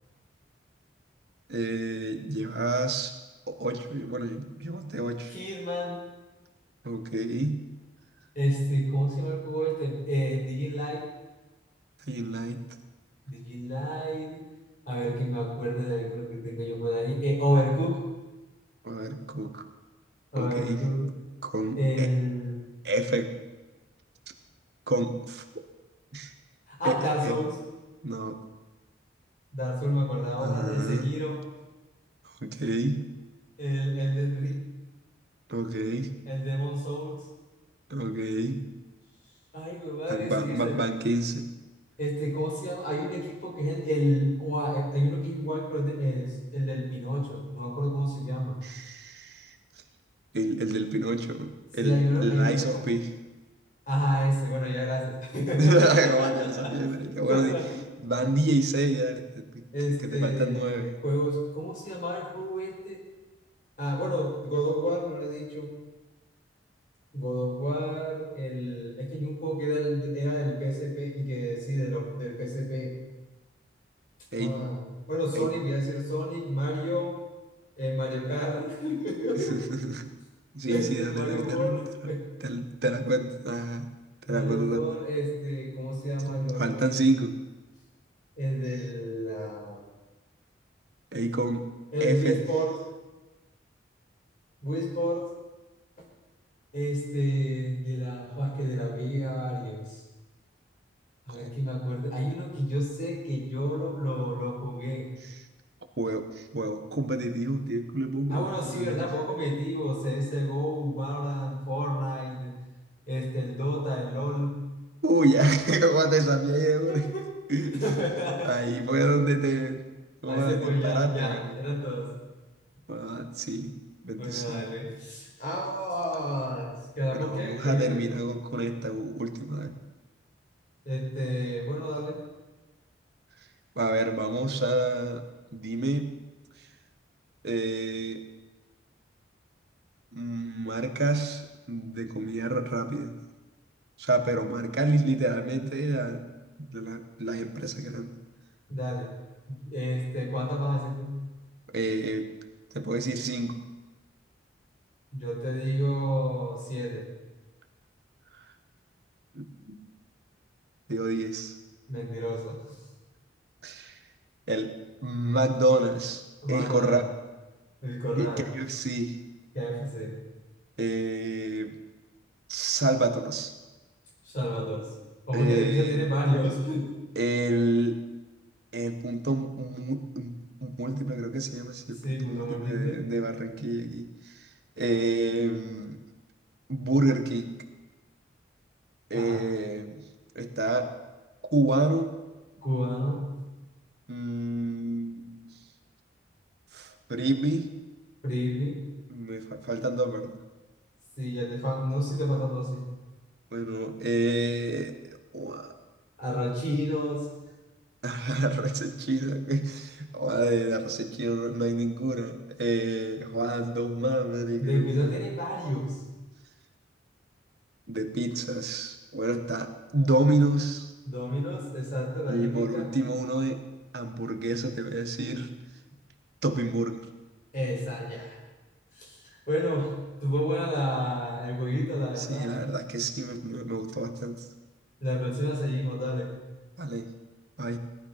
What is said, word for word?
Eh, llevas ocho, bueno, yo llevaste ocho. Hitman, Ok. este, ¿cómo se llama el juego este? Eh, Digilight, Dying Light. Digilight, a ver que me acuerde de alguno que tenga yo por ahí. Eh, Overcooked, Overcook. Ok. Overcooked, Con E- el... F. Con F- E- Ah, Dark E- Souls, E- No. Dark Souls me acordaba ahora, el Ah, Sekiro, ok. el Elden Ring, Ok. el Demon Souls. Ok. Ay, mi madre, ese Van, que van, van se... quince. Este, ¿cómo se llama? Hay un equipo que es el, el ua, eh, hay uno que es igual, pero es, de- es el del Pinocho, no me acuerdo cómo se llama. El, el del Pinocho. Sí, hay El, uno, hay el uno Lies of como, P. ajá, ese, bueno, ya gracias. ¿Cómo te vas a sabía, marica? Bueno, sí. Van dieciséis, dale, que, que te faltan Este, nueve. juegos, ¿cómo se llamaba el juego este? Ah, bueno, God of War, no lo he dicho. God of War, el, es que hay un juego que era del, era del P S P y que sí, de los, del P S P. Eight, Ah, bueno, Sonic, eight. voy a decir Sonic, Mario, eh, Mario Kart, Sí, sí, este, dale, Mario dale, te, la World, te la- te la cuento. Ajá, te la Mario cuento World, también. este, ¿cómo se llama el otro? Faltan cinco. El del, ah, Ahí con el Wii F. Sport, Wii Sport, este, de la, jo, es que de la Wii a varios. A ver que me acuerdo. Hay uno que yo sé que yo lo, lo, lo jugué. Juego, juego competitivo, tío, que le pongo Ah, bueno, sí, ¿verdad? juegos. Juegos competitivos, C S G O, Valorant, Fortnite, este, el Dota, el LOL. Uy, ya, ¿cómo te sabía ahí de una? Ahí fue donde te, A ¿cómo ese te fue ya, disparaste, ya, ¿verdad? eran todos. Ah, sí, Bueno, veinticinco. dale. ¡Vamos! Bueno, ¿Quedamos qué? vamos a Que, terminar con, con esta u- última. Dale. este, bueno, dale. A ver, vamos a. Dime. eh, marcas de comida ra- rápida. O sea, pero marcas li- literalmente la- de la- las empresas grandes. Dale. Este, ¿cuántas vas a decir tú? Eh, te puedo decir cinco. Yo te digo siete. Digo diez. Mentiroso. El McDonald's, el Corral, McDonald's, el el Corral, K F C, K F C, eh, Salvatore's, Salvador. ¿Cómo que dices? Tienes eh, varios. el, el punto mu- múltiple, creo que se llama así, el Sí, punto punto múltiple de, múltiple. de Barranquilla aquí. Eh, Burger King. Ajá. Eh, está cubano, Cubano, mm, frisbee, Frisbee. me fa- faltan dos, ¿verdad? Sí, ya te faltan. No, sí te faltan dos, sí. Bueno, eh, Arrochinos. arroz chino, joder, de arroz chino no, no hay ninguno. Eh, joder, dos más, marica, De pizza no. tiene varios. De pizzas, bueno, está Domino's. Domino's, exacto, Y por galletitas. último, uno de hamburguesa, te voy a decir Topping Burger. Esa, ya. Bueno, estuvo buena la, el jueguito, la Sí, la verdad. verdad que sí, me, me me gustó bastante. La próxima seguimos, dale. Vale, bye.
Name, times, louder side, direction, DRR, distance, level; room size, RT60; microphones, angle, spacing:
voice 1, 1.5-3.1 3.5-5.3 6.8-7.6 12.1-12.6 18.8-19.6 20.4-20.8 21.4-22.1 22.8-23.3 24.9-25.6 26.1-26.3 26.8-27.0 27.2-27.4 28.0-28.3 30.4-31.1 32.2-33.0 35.5-36.1 37.9-38.6 40.1-41.5 48.6-49.5 50.3-53.1 55.6-57.5 58.0-59.6 60.0-61.0 74.3-74.6 75.3-75.5 79.3-80.1 80.5-81.8 82.4-83.9 84.3-84.9 86.3-87.3 91.1-91.7 92.0-92.4 101.3-101.5 106.0-109.1 115.0-117.1 117.5-117.8 118.4-119.8 120.2-121.6 122.9-123.7 124.0-124.7 127.1-129.8 133.8-135.2 135.5-136.1 137.4-138.2 140.1-141.4 141.7-143.1 144.0-146.3 146.6-148.2 151.7-152.3 152.7-153.6 159.3-159.8 160.9-161.5 163.6-164.0 164.5-164.7 165.0-166.2 166.5-167.0 168.2-169.2 170.8-171.8 172.5-173.5 175.3-176.0 177.2-178.0 178.7-184.1 184.8-186.0 186.7-187.5 189.1-190.0 190.3-190.9 191.5-192.1 194.1-195.3 196.7-197.7 199.1-200.4 203.5-204.9 205.3-205.7 208.0-215.2 217.9-220.9 222.3-223.6 223.9-225.5 226.4-227.0 232.2-234.5 236.8-237.1 237.6-237.8, right 2 dB, 60° right, 7 dB, 1.3 m, -28 dB
voice 2, 5.3-6.0 8.3-11.0 13.3-14.4 14.9-18.0 20.3-21.1 21.8-22.6 26.7-27.5 29.5-31.4 33.6-34.6 36.3-37.2 39.5-40.8 42.0-48.6 51.8-52.9 53.9-56.7 57.1-57.7 59.7-63.0 63.8-65.7 67.1-72.9 74.4-74.8 75.1-77.2 77.8-79.6 80.7-82.3 84.3-86.8 88.4-89.9 91.9-92.7 94.6-95.3 96.7-100.0 101.3-105.1 108.3-112.5 113.1-114.6 116.9-117.3 117.7-118.5 120.3-122.1 124.2-128.1 130.8-132.2 148.7-149.1 149.6-151.2 155.1-157.0 161.9-162.8 166.4-167.0 167.8-168.5 169.5-170.1 174.2-174.9 175.3-176.9 182.0-183.1 189.1-189.4 192.6-193.3 198.2-198.8 201.2-202.8 206.2-207.3 214.6-216.0 221.0-222.9 227.5-228.4 229.0-229.9 230.2-232.8 235.0-236.3, equal, 45° left, -1 dB, 5.1 m, -29 dB
17.5 x 12.0 x 5.9 m, 1.1 s
head